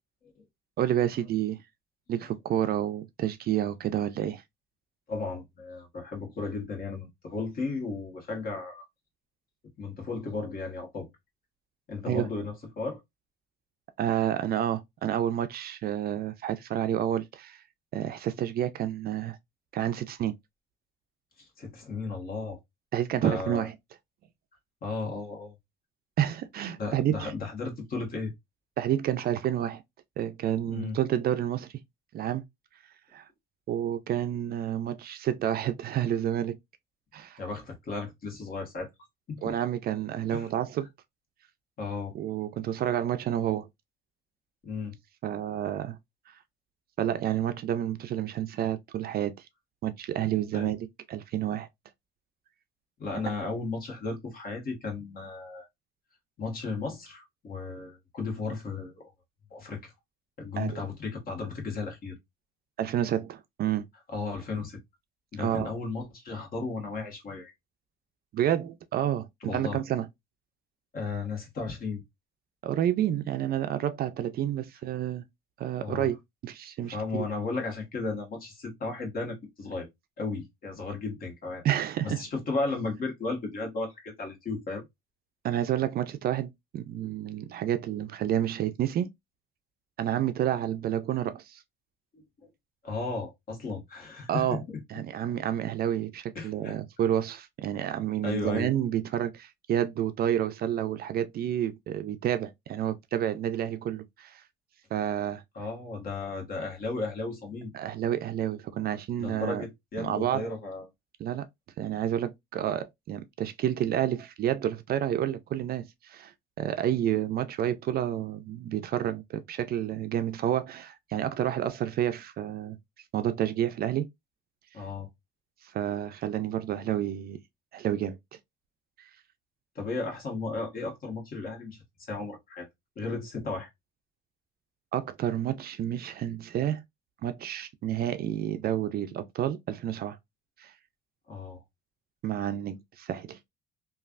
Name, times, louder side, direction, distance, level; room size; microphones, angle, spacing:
voice 1, 0.8-1.6 2.1-4.4 12.1-12.3 14.0-17.6 17.9-19.4 19.7-20.3 22.9-23.8 26.2-27.3 28.8-29.8 30.2-31.7 32.1-32.4 33.1-33.3 33.7-36.6 37.1-37.4 39.4-40.9 42.1-43.7 45.2-46.0 47.0-49.3 49.8-51.7 60.6-60.8 62.8-63.9 65.4-65.7 68.3-70.1 72.6-75.3 75.6-77.3 81.6-82.2 85.4-89.1 90.0-91.6 94.3-94.6 94.9-104.4 104.9-105.4 107.7-109.6 110.0-110.5 111.2-111.5 111.8-122.8 123.1-124.1 125.7-127.4 127.7-128.2 129.0-129.1 134.9-136.8 137.2-140.2 140.6-140.7 142.2-143.4, right 11 dB, 50° right, 0.4 m, -29 dB
voice 2, 5.1-8.8 9.8-11.1 11.9-13.0 21.6-22.6 23.2-23.7 24.8-25.5 26.8-28.3 30.7-31.0 37.4-38.9 39.3-39.5 40.3-40.5 41.8-42.1 44.6-45.0 50.5-50.7 53.0-55.6 56.4-58.9 59.5-59.9 60.4-62.2 64.1-64.8 65.3-67.5 69.4-69.8 70.9-72.0 75.8-76.1 76.9-79.9 80.2-81.6 82.0-84.8 92.1-92.5 92.8-94.8 96.3-96.8 98.2-98.7 105.5-107.7 109.2-110.9 124.7-125.1 129.7-131.8 132.1-132.7 133.0-133.7 141.3-141.6, left 3 dB, 45° left, 1.3 m, -35 dB
3.1 x 2.4 x 2.4 m
cardioid pair, 110°, 20 cm